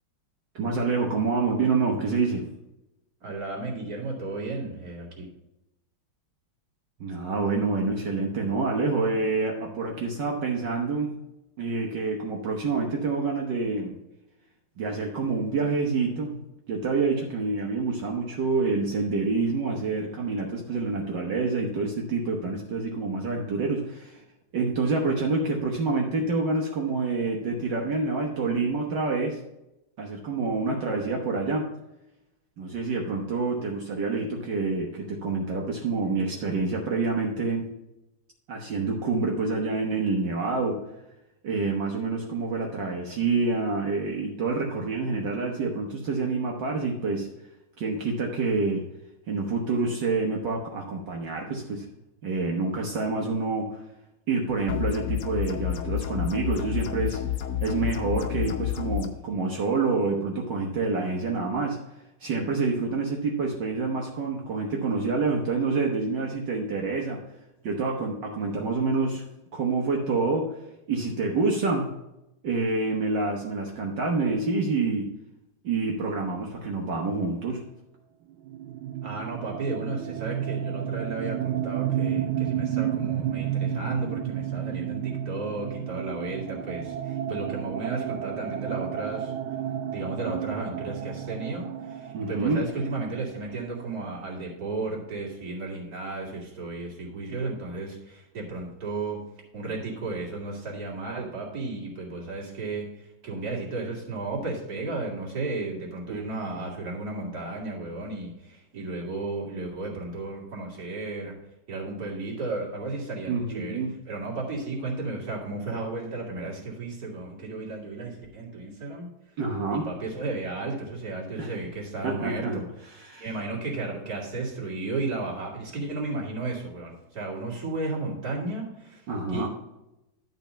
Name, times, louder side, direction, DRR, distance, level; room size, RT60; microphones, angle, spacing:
voice 1, 0.5-2.4 7.0-11.2 11.6-14.0 14.8-16.4 16.7-24.2 24.5-29.4 30.0-31.7 32.6-37.7 38.5-40.8 41.4-47.3 47.8-48.9 49.3-51.9 52.2-53.8 54.3-57.2 57.6-61.8 62.2-67.2 67.6-69.2 69.5-70.6 70.9-71.9 72.4-75.1 75.6-77.6 92.1-92.7 113.3-113.9 119.4-119.9 121.4-121.5 122.0-122.6 122.9-123.3 129.1-129.5, right 3 dB, 60° right, 0 dB, 1.6 m, -27 dB
voice 2, 3.2-5.3 79.0-89.3 89.9-99.2 99.5-111.4 111.7-119.1 119.7-122.7 123.2-129.5, right 3 dB, 45° right, -3 dB, 2.6 m, -34 dB
sound 1, 54.7-59.1, left 11 dB, 85° left, 1.8 m, -30 dB
sound 2, 78.4-94.1, right 10 dB, 85° right, 1.5 m, -32 dB
11.5 x 4.1 x 5.5 m, 0.92 s
omnidirectional pair, 2.4 m